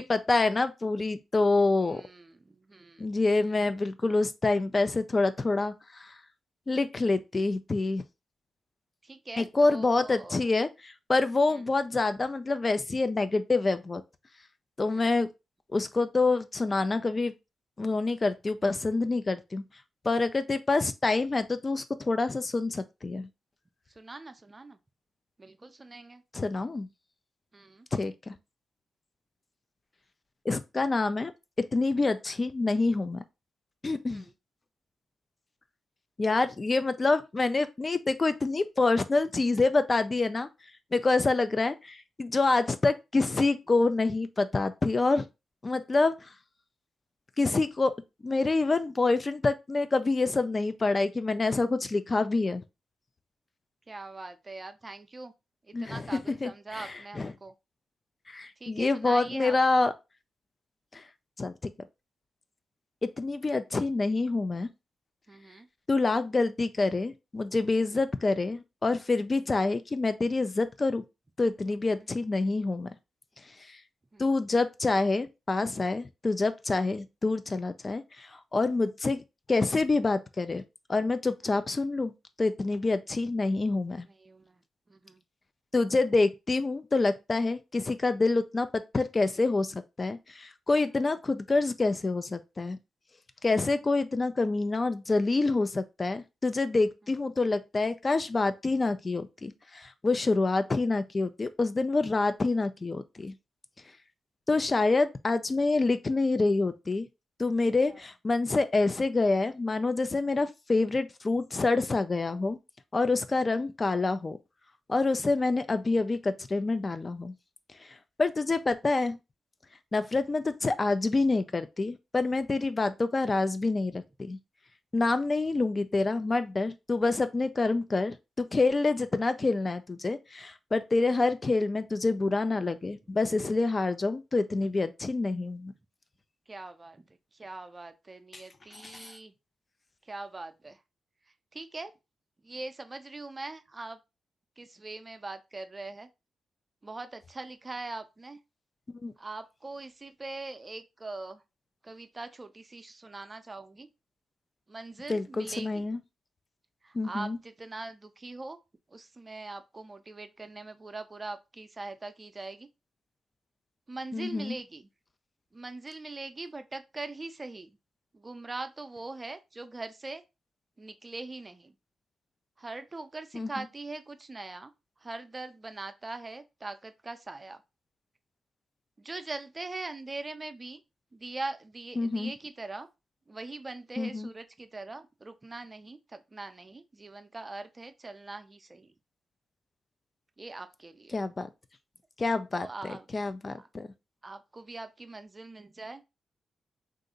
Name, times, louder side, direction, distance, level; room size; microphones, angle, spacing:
voice 1, 0.0-2.0 3.0-6.1 6.7-8.0 9.4-14.0 14.8-15.3 15.7-17.3 17.8-19.6 20.0-23.3 26.3-26.9 27.9-28.3 30.5-31.3 31.6-33.2 33.8-34.2 36.2-40.5 40.9-45.3 45.6-46.1 47.4-47.9 48.2-52.6 55.7-56.1 56.4-56.9 57.2-57.3 58.3-59.9 60.9-61.0 61.4-61.7 63.2-64.7 65.9-71.0 71.4-72.9 74.2-79.2 79.5-80.6 80.9-82.1 82.4-84.1 85.7-92.8 93.4-103.3 104.5-107.1 107.4-112.6 112.9-114.4 114.9-117.3 118.2-119.2 119.9-124.4 124.9-135.7 138.3-138.4 138.8-139.1 149.0-149.1 155.1-156.0 156.9-157.4 164.1-164.5 173.3-173.5 182.0-182.3 184.0-184.3 191.1-191.5 192.2-192.7 193.1-193.9, left 3 dB, 40° left, 0.4 m, -27 dB
voice 2, 1.8-3.5 9.0-10.4 11.5-11.6 14.9-15.1 24.0-24.8 25.4-26.2 27.5-27.9 34.1-34.3 53.9-55.3 55.7-57.5 58.6-59.6 65.3-65.7 67.9-68.0 69.3-69.4 71.8-72.1 74.1-74.3 81.5-81.6 84.1-84.6 84.9-85.2 90.9-91.0 107.8-108.0 136.5-139.3 140.0-140.8 141.5-141.9 142.4-144.0 144.6-146.1 146.8-148.4 149.2-151.4 151.8-153.9 154.7-155.9 156.8-158.6 158.9-162.7 163.9-164.9 165.5-167.8 168.1-170.2 170.8-171.7 172.6-174.7 175.0-177.6 179.0-180.8 181.1-182.9 183.3-188.9 190.4-191.2 192.5-193.1 193.5-193.7 194.2-196.0, right 3 dB, 35° right, 0.5 m, -42 dB
2.7 x 2.4 x 3.7 m
supercardioid pair, 40°, 0 cm